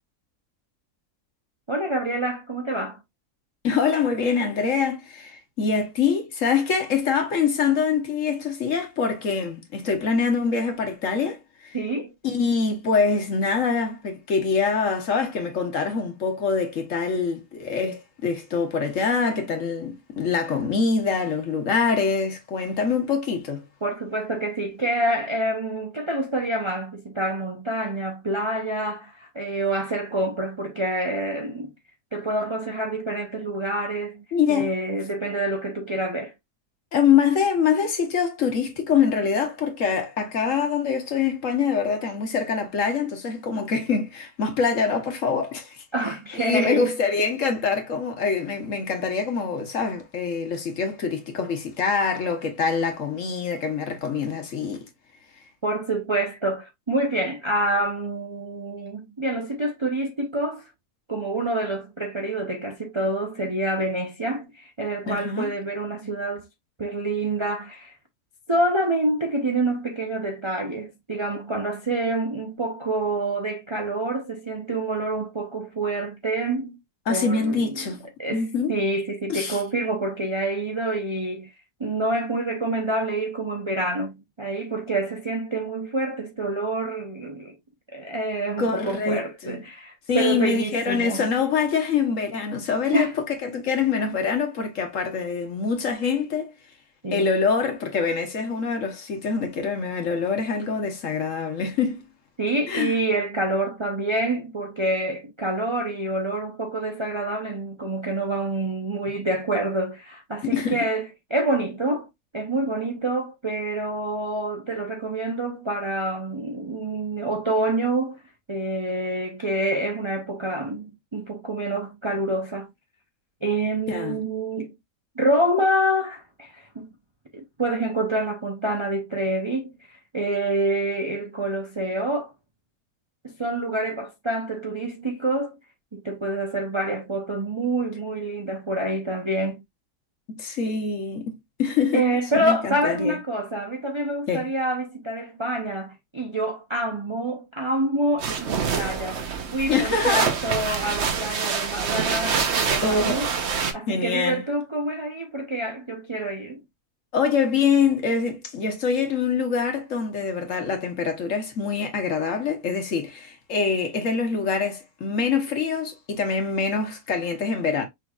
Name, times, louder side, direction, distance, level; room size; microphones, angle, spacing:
voice 1, 1.7-3.0 11.7-12.1 23.8-31.7 32.1-36.3 45.9-46.9 55.6-60.7 61.1-66.5 66.8-67.9 68.5-76.8 77.1-77.9 78.2-81.5 81.8-87.6 87.9-91.3 92.9-93.2 97.0-97.4 102.4-112.1 112.3-118.2 118.5-122.7 123.4-124.7 125.2-126.9 127.3-132.3 133.2-135.5 135.9-139.6 141.9-153.3 153.7-156.6, right 1 dB, 35° right, 0.4 m, -27 dB
voice 2, 3.6-11.8 12.2-23.6 34.3-34.7 36.9-45.8 46.4-54.9 65.1-65.5 77.1-78.8 79.3-79.6 88.6-89.6 90.1-93.1 93.4-96.5 97.1-102.0 102.7-103.0 110.4-110.9 123.9-124.2 140.3-142.0 142.3-143.2 144.3-144.5 149.7-150.3 152.8-153.3 153.9-154.4 157.1-167.9, left 5 dB, 55° left, 1.3 m, -24 dB
sound 1, 148.2-153.7, right 6 dB, 55° right, 0.9 m, -26 dB
6.1 x 3.1 x 2.3 m
omnidirectional pair, 1.7 m